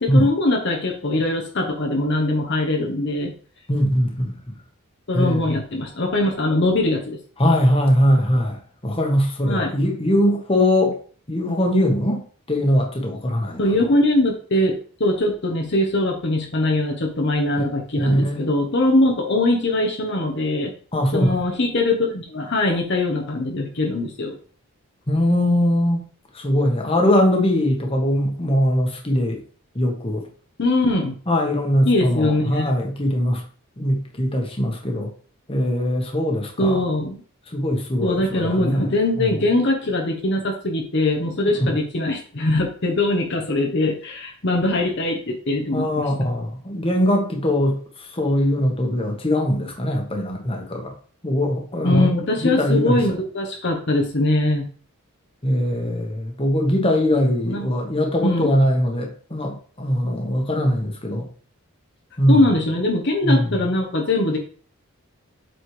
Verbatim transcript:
で、トロンボーンだったら結構いろいろスカとかでも何でも入れるんで、トロンボーンやってました。わかりますか？あの、伸びるやつです。はいはいはいはい。わかります。それ、はい、ユーフォー、ユーフォニウムっていうのはちょっとわからない。そう、ユーフォニウムって、そう、ちょっとね、吹奏楽にしかないようなちょっとマイナーな楽器なんですけど、トロンボーンと音域が一緒なので、あ、その、弾いてる分には、はい、似たような感じで弾けるんですよ。うーん、すごいね。アールアンドビー とか僕もあの好きでよく、うん、はい、いろんな人の、ね、はい、聞いてます。聞いたりしますけど、えー、そうですか。すごいすごい。そうだけど、もう全然弦楽器ができなさすぎて、もうそれしかできないってなって、どうにかそれでバンド入りたいって言って入れてもらいました。弦楽器とそういうのとでは違うんですかね、やっぱり何かが。うん、私はすごい難しかったですね。えー、僕はギター以外はやったことがないので、うん、まあ、あの、わからないんですけど。そうなんでしょうね。でも弦だったらなんか全部で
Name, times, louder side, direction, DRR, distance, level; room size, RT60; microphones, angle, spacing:
voice 1, 0.0-3.3 5.1-7.2 9.4-9.7 13.6-20.7 21.1-24.4 30.6-31.1 31.8-32.7 36.6-37.2 38.0-46.1 51.8-54.7 57.5-57.7 58.2-58.5 62.3-64.4, left 2 dB, 55° left, 2 dB, 1.0 m, -22 dB
voice 2, 3.7-4.4 5.1-5.5 7.4-8.6 8.8-11.0 11.3-12.2 12.5-13.8 17.6-17.7 18.0-18.4 20.9-21.4 25.1-26.0 26.3-29.4 29.7-30.3 31.3-33.4 33.8-35.1 35.5-36.8 37.5-38.9 39.2-39.3 41.6-41.7 45.7-47.8 48.1-50.9 51.2-52.1 52.4-53.0 55.4-61.3 62.2-62.4 63.2-63.5, equal, 25° left, 2 dB, 1.2 m, -21 dB
7.8 x 4.3 x 3.3 m, 0.43 s
head